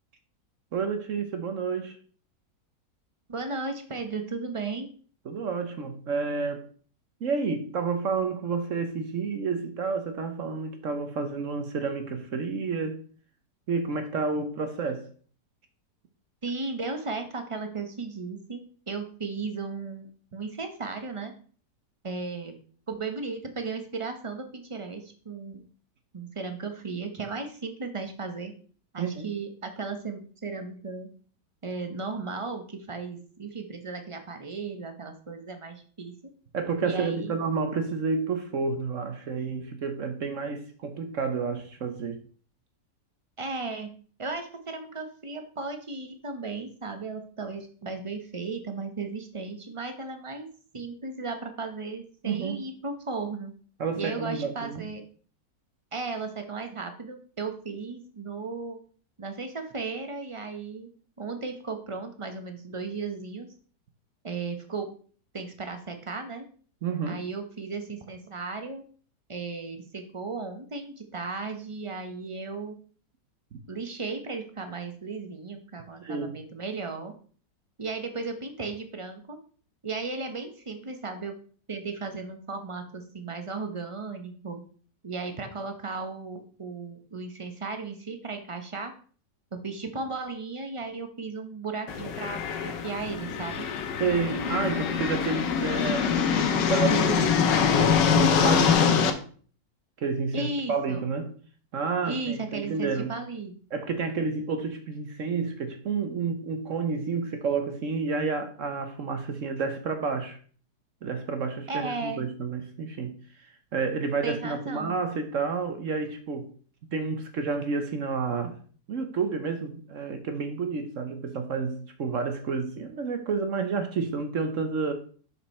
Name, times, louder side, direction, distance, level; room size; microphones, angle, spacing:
voice 1, 0.7-2.0 5.2-6.7 7.2-13.0 13.7-15.1 29.0-29.4 36.5-42.2 52.2-52.6 53.8-54.8 66.8-67.2 76.0-76.4 94.0-97.4 97.8-99.2 100.0-101.3 101.7-103.2 103.7-110.4 111.0-116.5 116.9-118.6 118.9-124.9, right 5 dB, 55° right, 1.0 m, -30 dB
voice 2, 3.3-4.9 16.4-20.1 20.3-21.3 22.0-22.6 22.9-25.6 26.1-28.5 28.9-31.1 31.6-36.2 36.8-37.4 43.4-43.9 44.2-50.5 50.7-53.5 54.0-55.0 55.9-58.8 59.2-60.9 61.2-63.5 64.2-64.9 65.3-66.4 67.1-68.8 69.3-72.8 73.7-77.1 77.8-79.4 79.8-81.3 81.7-84.6 85.0-88.9 89.5-93.7 100.3-101.0 102.1-103.5 111.7-112.2 114.2-114.9, right 4 dB, 30° right, 0.6 m, -35 dB
sound 1, 91.9-99.1, left 7 dB, 90° left, 1.5 m, -24 dB
6.5 x 5.5 x 4.2 m
omnidirectional pair, 1.9 m